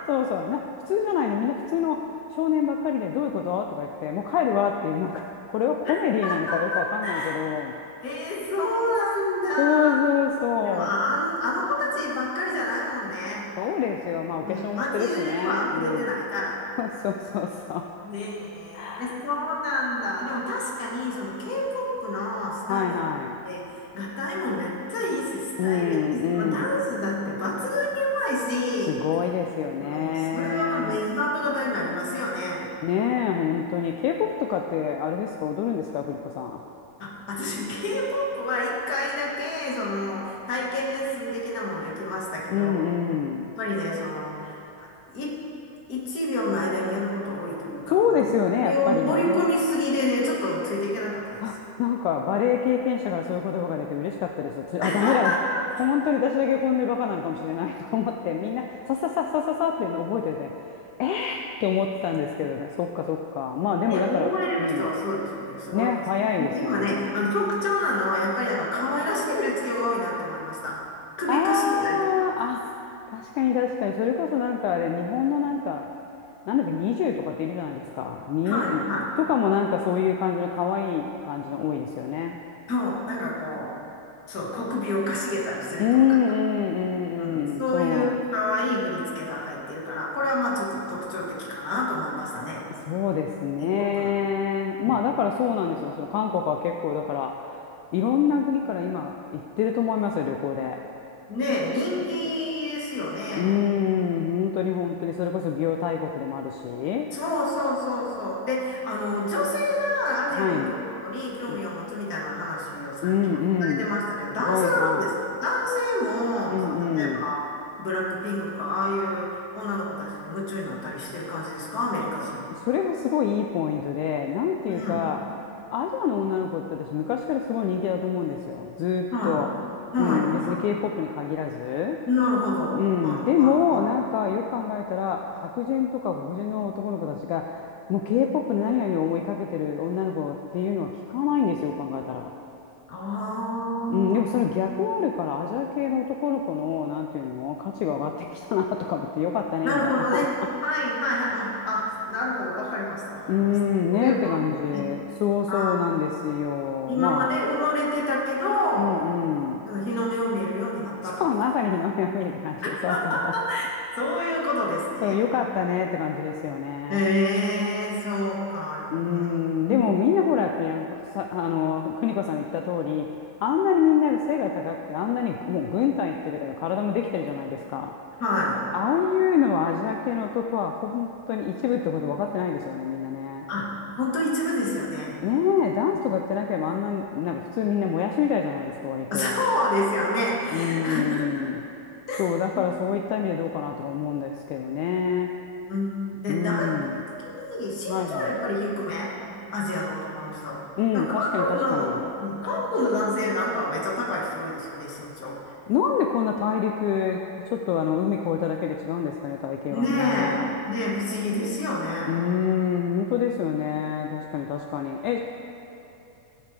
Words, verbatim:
そうそうね、普通じゃないの、みんな普通の少年ばっかりでどういうこととか言ってもう帰るわっていう、なんかこれはコメディーなのかよくわかんないけど、えー、そうなんだ。そうそうそう。ああの子たちばっかりじゃないもんね。そうですよ。まあお化粧もしてるしね。うん、そうそうそう。ね、そうなんだ。でも確かにその K-ポップ のスタイルってガタイもめっちゃいいし、スタイルです。うんうん、ダンスだって抜群にうまいし。すごいですよね。それはメンバーとの場合になりますよね。ねえ、本当に K-ポップ とかってあれですか、踊るんですか、ふりこさん。あ、私 K-ポップ はいっかいだけその体験レッスン的なものできましたけど、うんうん、やっぱりね、そのいちびょうの間にやること多いというか。そうですよね、やっぱり、ね。盛り込みすぎでね、ちょっとついていけなかったです。なんかバレエ経験者からそういう言葉が出て嬉しかったです。あ、ダメだ。本当に私だけこんなバカなのかもしれないと思って、みんなささささささっていうのを覚えてて、えーって思ってたんですけどね。そっかそっか。まあでもだから、覚える人はそうですよね。早いですよね。今ね、あの特徴なのはやっぱり可愛らしい振り付けが多いなと思いました。首かしみたいな。あ、確かに確かに。それこそなんかあれ日本のなんかなんだっけにじゅうとかっているじゃないですか。にじゅうとかもなんかそういう感じの可愛い感じの多いですよね。そう、なんかこう、そう小首をかしげたりするとか。うんうんうんうん。そういう可愛い振り付けが入ってるから、これはまあちょっと特徴的かなと思いましたね。そうですね。まあだからそうなんですよ。その韓国は結構だからいろんな国から今行ってると思いますよ、旅行で。ね、人気ですよね。うん、本当に本当にそれこそ美容大国でもあるし。そうそうそうそう。で、あの女性がアジアに興味を持つみたいな話をさっきされてましたけど、男性なんですよ。男性も例えばブラックピンクとかああいう女の子たちに夢中になったりしてる感じですか、アメリカ人。それもすごいいいポイントで、なんていうか、アジアの女の子って私昔からすごい人気だと思うんですよ。ずっと。うん、別に K-ポップ に限らず。なるほど。うん、でもなんかよく考えたら白人とか黒人の男の子たちがもう K-ポップ で何々を追いかけてる女の子っていうのは聞かないんですよ、考えたら。ああ。うん、でもその逆もあるからアジア系の男の子のなんていうの価値が上がってきたなとか思ってよかったね。なるほどね。はいはいはい。あ、なるほど、わかりました。うんねって感じ。そうそうなんですよ。今まで売られてたけど。うんうん。日の目を見るようになった。しかもまさに日の目を見るって感じ。そうそういうことですね。そう、よかったねって感じですよね。へえー、そうか。うん、でもみんなほらってさ、あの邦子さんが言った通り、あんなにみんな背が高くてあんなにもう軍隊行ってるから体もできてるじゃないですか。はい。ああいうのはアジア系の男は本当に一部ってこと分かってないですよね、みんなね。あ、本当一部ですよね。ねえ、ダンスとかやってなければあんな、なんか普通みんなもやしみたいじゃないですか、割と。そうですよね。うん。そう、だからそういった意味でどうかなと思うんですけどね。うん。で、だから身長はやっぱり低め、アジアの男の人。うん、確かに確かに。韓国の男性なんかめっちゃ高い人ですよね、身長。なんでこんな大陸、ちょっとあの海越えただけで違うんですかね、体型は。ねえ、ねえ、不思議ですよね。うん、本当ですよね。確かに確かに。え、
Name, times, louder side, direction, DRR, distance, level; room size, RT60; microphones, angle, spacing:
voice 1, 0.1-0.6 0.9-2.0 2.3-5.3 5.5-7.8 9.6-10.9 13.6-16.1 16.8-17.8 18.7-19.2 22.7-23.4 25.6-26.7 28.9-31.0 32.8-36.6 42.5-43.5 47.9-49.5 51.4-55.3 55.8-64.9 65.7-67.3 71.3-75.9 76.5-78.8 79.2-82.4 85.8-88.2 92.8-100.8 103.4-107.1 110.4-110.8 111.5-111.6 113.0-113.9 114.5-115.1 116.5-117.3 122.6-125.2 125.7-129.5 130.0-132.0 132.7-142.3 143.9-150.3 153.3-157.3 158.8-159.6 161.0-163.3 165.0-167.0 168.9-173.1 173.4-177.9 178.7-183.5 185.2-189.4 190.5-191.6 192.2-195.3 196.3-197.0 197.9-198.3 200.8-202.0 205.7-210.5 212.1-215.2, left 8 dB, 80° left, 3 dB, 1.9 m, -26 dB
voice 2, 6.2-7.3 8.0-10.0 10.6-13.5 14.4-16.6 18.0-23.0 23.4-29.0 29.8-32.7 37.0-42.9 43.6-45.3 45.9-48.3 48.6-51.5 54.8-55.6 63.8-66.0 66.4-70.8 71.2-72.2 78.4-79.1 82.7-83.7 84.3-85.9 87.2-92.6 93.6-94.1 94.8-95.0 101.3-103.5 107.1-115.1 115.4-117.4 117.8-122.5 124.7-125.0 129.1-129.4 129.9-130.6 132.1-133.8 142.9-144.2 149.6-150.3 150.6-153.5 153.9-154.9 155.5-155.8 156.9-158.9 159.6-161.3 162.6-165.2 166.9-169.4 169.7-170.1 178.2-178.6 183.5-185.2 189.1-191.4 192.1-192.2 192.5-192.6 195.7-196.7 197.2-199.1 199.5-200.6 200.9-205.3 209.7-212.2 214.6-214.7, left 2 dB, 40° left, -4 dB, 1.4 m, -28 dB
17.5 x 8.3 x 3.4 m, 3.0 s
omnidirectional pair, 3.8 m